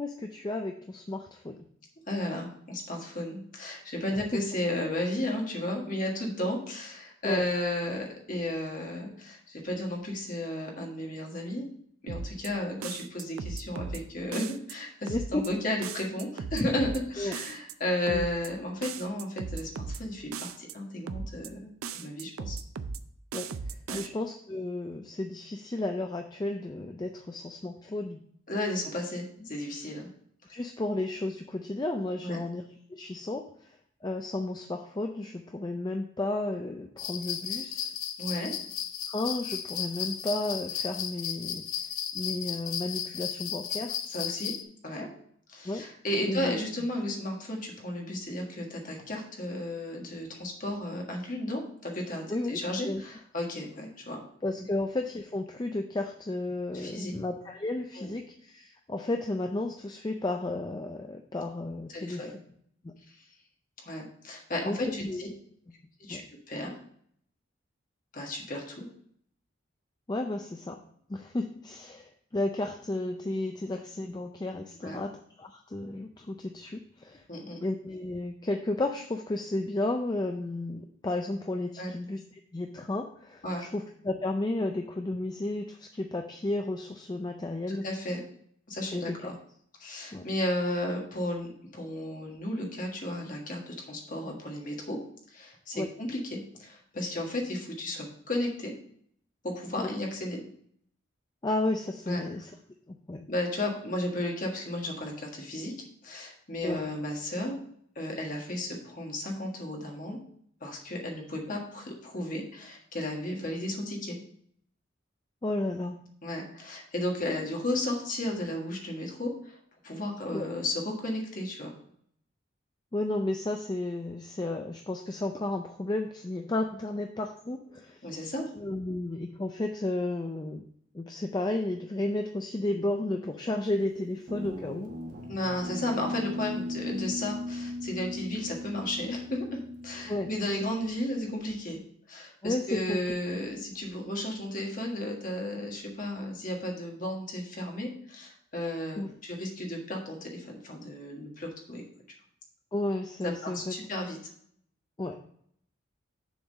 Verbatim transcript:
Qu'est-ce que tu as avec ton smartphone? Ah là là, mon smartphone. Je vais pas dire que c'est, heu, ma vie, hein, tu vois? Mais il y a tout dedans, Ouais. heu et heu, je vais pas dire non plus que c'est, heu, un de mes meilleurs amis, mais en tout cas, heu, quand tu poses des questions avec, heu, l'assistante vocale, il te répond. Ouais. Mmh. Heu, mais en fait, non, en fait, le smartphone, il fait partie intégrante, heu, de ma vie, je pense. Ouais. Mais Ouais. je pense que c'est difficile à l'heure actuelle de d'être sans smartphone. Là, ils sont passés, c'est difficile, hein. Juste pour les choses du quotidien, moi, je Ouais. en y réfléchissant, heu, sans mon smartphone, je pourrais même pas, heu, prendre le bus, Ouais. train, je pourrais même pas, heu, faire mes mes, heu, manipulations bancaires. Ça aussi, ouais. Ouais Et et toi, et justement, avec le smartphone, tu prends le bus, c'est-à-dire que tu as ta carte, heu, de transport, heu, inclus dedans? Enfin, que tu as oui, oui, téléchargée? bien sûr. OK, ouais, je vois. Parce qu'en fait, ils font plus de cartes, heu, Physique. matérielles, Ouais. physiques. En fait, maintenant, tout se fait par, heu, par, heu, Téléphone. téléphone. Ouais. Ouais. Bah, en fait, Beaucoup tu te de dis que si tu ouais. le perds, bah, tu perds tout. Ouais, bah, c'est ça. La carte, heu, tes tes accès bancaires et Ouais. cetera, ta carte, heu, tout est dessus Mmh mh. et et quelque part, je trouve que c'est bien, hem, par exemple, pour les Ouais. tickets de bus, les billets de train, Ouais. je trouve que ça permet, heu, d'économiser tout ce qui est papier, ressources, Tout matérielles à fait. Ça, je quand suis on se d'accord. déplace. Ouais. Mais heu, pour n pour nous, le cas, tu vois, la carte de transport, heu, pour les métros, c'est Ouais, compliqué parce qu'en fait, il faut que tu sois connecté pour pouvoir ouais. y accéder. Ah oui, ça Ouais. c'est ça c'est bon, ouais. Bah, tu vois, moi, j'ai pas eu le cas parce que moi, j'ai encore la carte physique, mais Ouais. heu, ma sœur, heu, elle a failli se prendre cinquante euros d'amende parce qu'elle ne pouvait pas pr prouver qu'elle avait validé son ticket. Oh là là. Ouais, et donc elle a dû ressortir de la bouche de métro pour pouvoir, Ouais. heu, se reconnecter, tu vois? Ouais, non, mais ça c'est c'est, heu, je pense que c'est encore un problème qu'il n'y ait pas internet partout. Mais c'est ça. Hem et qu'en fait, heu, c'est pareil, ils devraient mettre aussi des bornes pour charger les téléphones au cas où. Ben, c'est ça. Bah, en fait, le problème de de ça, c'est que dans les petites villes, ça peut marcher, Ouais, mais dans les grandes villes, c'est compliqué. Parce ouais, c'est compliqué. que si tu recharges ton téléphone, heu, tu je sais pas, heu, s'il y a pas de borne, tu sais, fermée, heu, Ouais, tu risques de perdre ton téléphone, enfin de ne plus le retrouver, quoi, tu vois? ouais, Ça c'est c'est part exactement super vite. ouais.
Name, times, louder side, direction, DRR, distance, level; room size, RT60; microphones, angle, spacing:
voice 1, 0.0-1.7 7.2-7.4 15.1-15.5 17.2-17.4 18.1-18.3 23.3-28.2 30.5-32.6 32.9-33.5 34.0-37.9 39.1-41.9 42.1-44.0 45.6-45.8 46.3-46.6 52.3-52.6 52.8-53.0 54.4-62.3 62.8-62.9 64.6-65.2 66.1-66.2 70.1-70.8 71.1-75.1 75.4-77.2 77.6-87.8 88.9-89.3 90.1-90.3 95.7-95.9 99.8-99.9 101.4-102.5 103.1-103.2 106.6-106.8 115.4-116.0 120.3-120.5 122.9-128.1 128.6-130.6 130.9-134.9 140.1-140.3 142.4-143.4 149.0-149.1 152.7-153.7 155.0-155.1, left 2 dB, 20° left, 4 dB, 0.4 m, -33 dB
voice 2, 2.1-11.6 12.0-22.6 23.9-24.0 28.5-30.1 32.2-32.4 38.2-38.5 44.1-44.5 44.8-45.1 45.5-54.2 54.6-54.7 56.7-57.1 58.0-58.1 61.9-62.3 63.8-65.3 66.0-66.2 66.5-66.7 68.1-68.9 74.8-75.0 77.3-77.6 81.8-81.9 83.4-83.6 87.7-88.2 88.7-89.3 89.8-95.0 95.3-98.7 99.4-100.4 102.1-102.2 103.3-105.7 106.0-107.6 107.9-110.2 110.6-114.2 116.2-119.6 119.8-121.7 128.0-128.4 135.3-141.8 142.1-151.8 153.4-154.2, left 1 dB, 40° left, 0 dB, 1.6 m, -34 dB
sound 1, 12.1-12.5 12.8-14.0 14.3-14.7 15.1-15.5 15.8-17.0 17.3-17.7 18.1-18.5 18.8-20.0 20.3-20.7 21.1-21.5 21.8-23.0 23.3-24.1, right 5 dB, 90° right, 0.5 m, -37 dB
sound 2, 37.0-44.6, left 9 dB, 85° left, 0.7 m, -35 dB
Guitar, 134.3-140.8, left 1 dB, 40° right, 1.1 m, -38 dB
7.0 x 3.8 x 6.3 m, 0.64 s
head